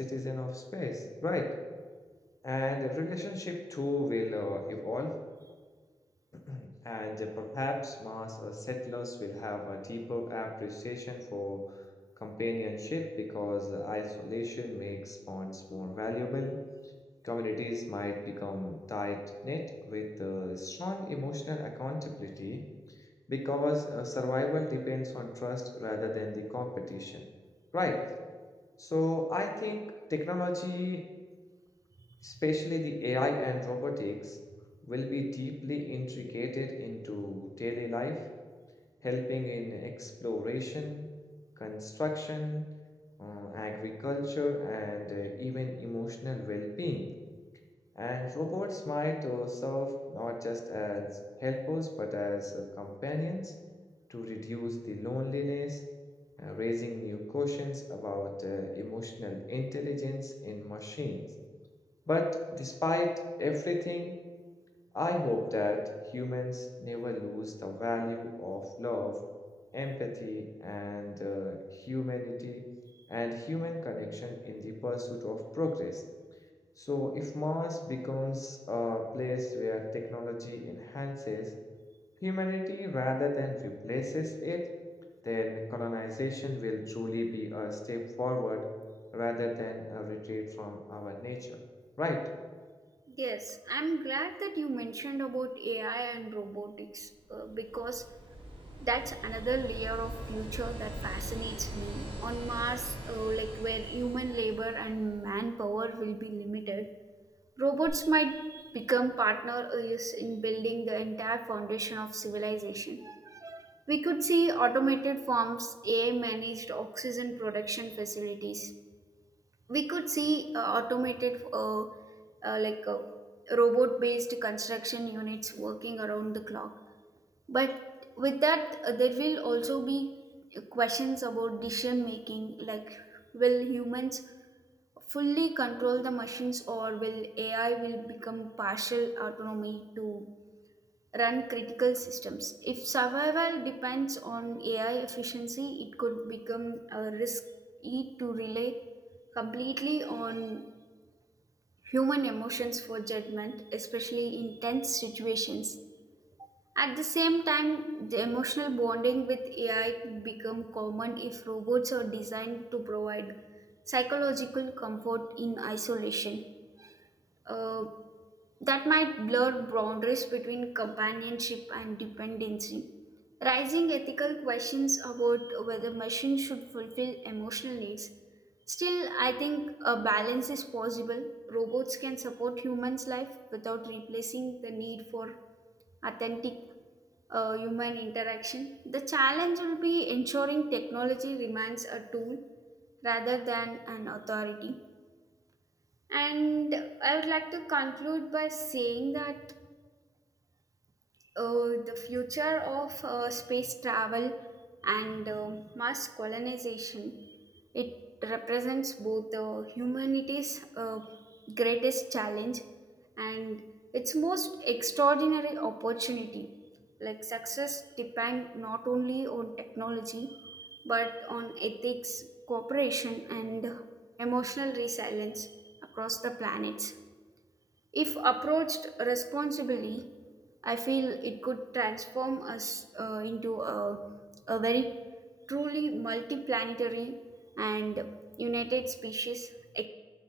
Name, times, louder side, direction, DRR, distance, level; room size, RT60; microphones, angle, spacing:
voice 1, 0.0-1.5 2.4-5.2 6.5-11.8 12.2-16.6 17.2-22.6 23.0-27.3 27.7-28.0 28.8-29.8 30.1-31.0 32.2-34.4 34.9-38.3 39.0-41.1 41.6-42.6 43.2-47.1 48.0-51.1 51.4-53.5 54.1-55.8 56.4-61.2 62.1-62.3 62.5-63.1 63.4-64.1 64.9-69.2 69.7-72.6 73.1-76.0 76.8-81.5 82.2-84.6 85.2-88.6 89.1-91.6 92.0-92.2, left 2 dB, 35° left, 4 dB, 0.6 m, -34 dB
voice 2, 93.2-98.0 98.8-106.9 107.6-118.7 119.7-121.9 122.4-123.0 123.5-126.7 127.5-127.8 128.2-130.1 130.5-134.2 135.1-140.2 141.1-147.4 147.8-148.7 149.3-150.6 151.8-155.8 156.8-163.3 163.9-166.4 166.8-166.9 167.5-167.9 168.6-172.8 173.4-178.1 178.7-185.3 186.0-186.5 187.3-192.4 193.0-194.8 196.1-199.4 201.4-204.3 204.8-207.4 207.7-207.9 208.2-211.2 211.5-212.6 213.2-213.6 213.9-216.5 217.0-223.8 224.2-225.5 225.9-226.9 227.9-230.0 230.6-234.0 234.5-234.9 235.5-237.1 237.6-238.1 238.4-239.9, right 3 dB, 40° right, 11 dB, 0.4 m, -32 dB
sound 1, 97.2-105.7 107.9-108.0, equal, 65° right, 2.0 m, -42 dB
8.0 x 4.0 x 5.3 m, 1.5 s
wide cardioid pair, 85°, 9 cm